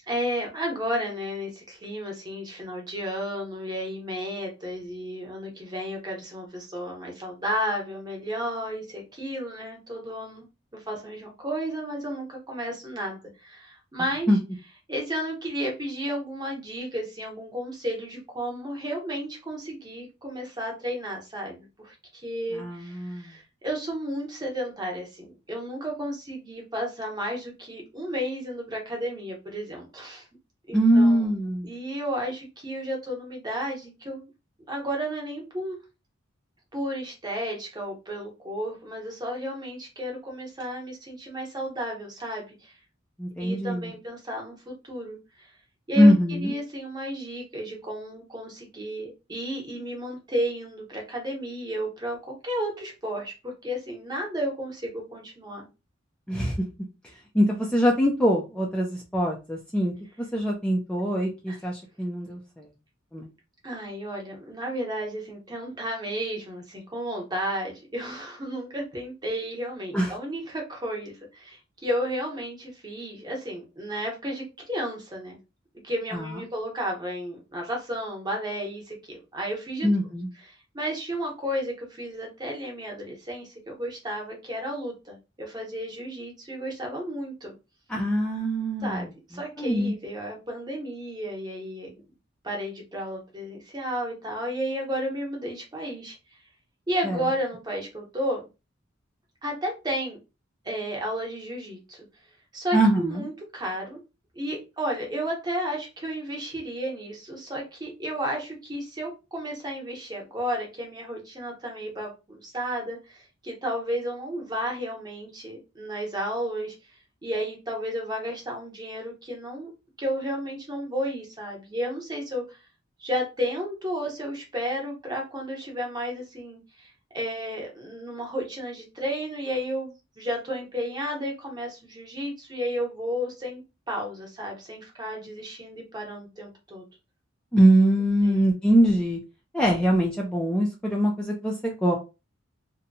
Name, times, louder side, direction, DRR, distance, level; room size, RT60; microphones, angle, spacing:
voice 1, 0.1-10.5 10.7-14.3 14.9-30.3 30.7-31.3 31.6-34.3 34.7-35.8 36.7-42.7 43.4-45.2 45.9-52.2 52.4-53.3 53.6-55.7 61.5-61.6 63.6-75.4 75.8-79.9 80.7-87.5 88.8-91.9 92.4-96.1 96.9-98.5 99.4-100.2 100.6-102.0 102.5-104.0 104.4-116.7 117.2-119.7 120.0-122.6 123.0-133.6 133.9-136.8 138.2-138.4, equal, 20° right, 0 dB, 0.9 m, -33 dB
voice 2, 22.5-23.3 30.7-31.7 43.2-43.9 46.0-46.5 56.3-56.6 57.3-59.9 60.3-62.7 63.1-63.3 69.9-70.1 76.1-76.4 79.8-80.3 87.9-89.1 89.6-89.9 97.0-97.3 102.7-103.3 137.5-139.2 139.5-142.0, equal, 5° left, -2 dB, 0.4 m, -23 dB
2.7 x 2.2 x 2.6 m, 0.28 s
head